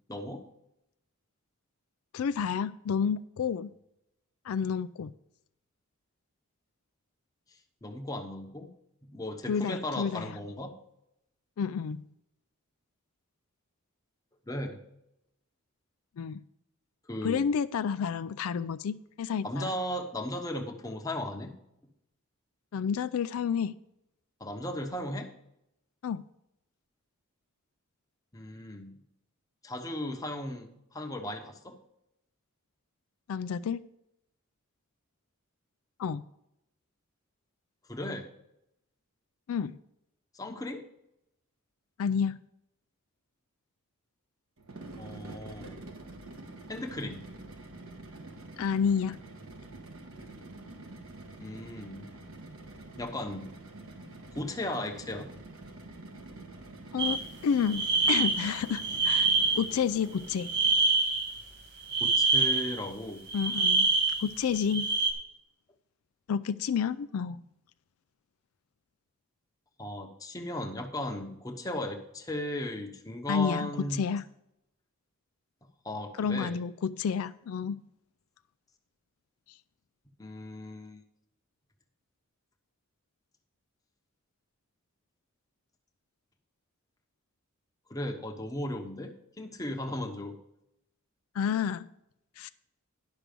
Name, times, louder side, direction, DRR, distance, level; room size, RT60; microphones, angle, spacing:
voice 1, 0.1-0.4 7.8-8.7 9.1-10.7 14.5-14.8 17.1-17.4 19.4-21.5 24.4-25.3 28.3-29.0 29.6-31.8 37.9-38.3 40.3-40.8 45.0-45.8 46.7-47.2 51.4-52.1 53.0-53.5 54.3-55.3 62.0-63.3 69.8-74.0 75.8-76.6 80.2-81.0 87.9-90.4, left 1 dB, 15° left, 3 dB, 1.0 m, -36 dB
voice 2, 2.1-3.7 4.4-5.1 9.5-10.4 11.6-12.0 16.2-16.4 17.2-19.7 22.7-23.7 26.0-26.2 33.3-33.8 36.0-36.2 39.5-39.8 42.0-42.4 48.6-49.2 56.9-60.5 63.3-63.9 64.2-64.9 66.3-67.4 73.3-74.2 76.2-77.8 91.3-91.9 92.4-92.5, left 7 dB, 80° left, 14 dB, 0.4 m, -30 dB
sound 1, 44.6-61.0, right 2 dB, 75° right, 1.4 m, -47 dB
sound 2, 57.0-57.2 57.5-59.8 60.3-61.4 61.8-62.9 63.3-65.1, right 4 dB, 50° right, 2.0 m, -26 dB
10.5 x 6.1 x 5.2 m, 0.82 s
head